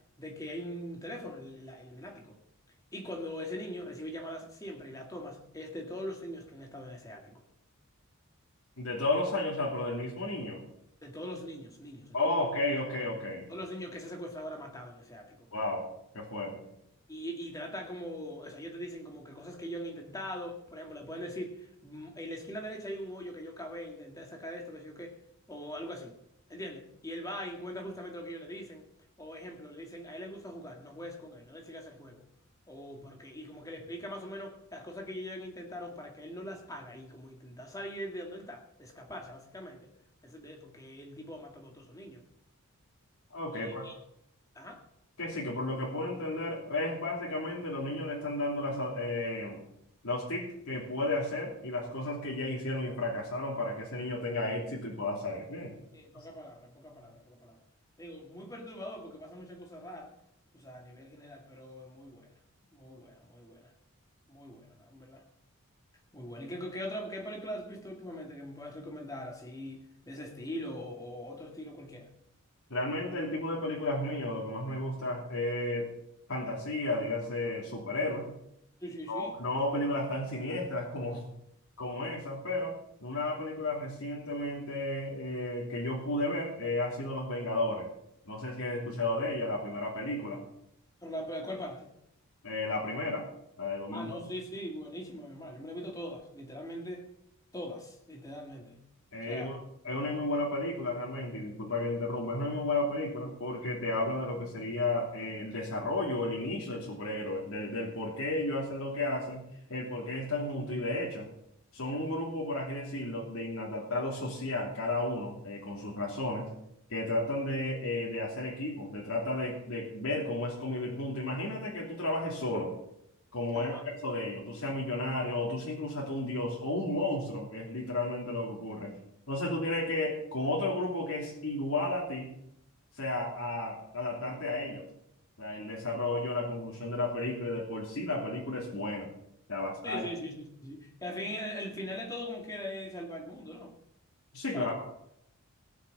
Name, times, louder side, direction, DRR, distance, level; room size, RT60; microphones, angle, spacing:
voice 1, 0.2-2.4 2.9-7.4 11.0-12.4 13.5-15.5 17.1-25.2 25.5-26.2 26.5-28.9 29.2-32.3 32.7-39.9 40.2-42.2 43.5-44.0 44.6-44.8 55.9-57.6 58.0-60.1 60.5-62.3 62.7-63.7 64.3-65.2 66.1-72.1 78.8-79.4 91.0-91.9 93.9-97.1 97.5-98.8 99.2-99.5 123.5-123.8 139.8-143.7 144.5-144.7, equal, 15° left, 2 dB, 2.0 m, -42 dB
voice 2, 8.8-10.7 12.1-13.5 15.5-15.8 16.1-16.6 43.3-43.9 45.2-49.6 50.0-55.7 56.1-56.2 72.7-75.9 76.3-78.3 79.1-81.2 81.8-82.7 83.0-87.9 88.2-90.4 92.4-93.2 93.6-94.1 99.1-99.6 99.8-109.4 109.7-111.3 111.7-116.5 116.9-122.7 123.3-128.9 129.3-132.3 133.0-134.8 135.4-139.1 139.5-140.0 144.3-144.7, left 2 dB, 75° left, -3 dB, 3.0 m, -33 dB
17.5 x 6.0 x 7.2 m, 0.77 s
head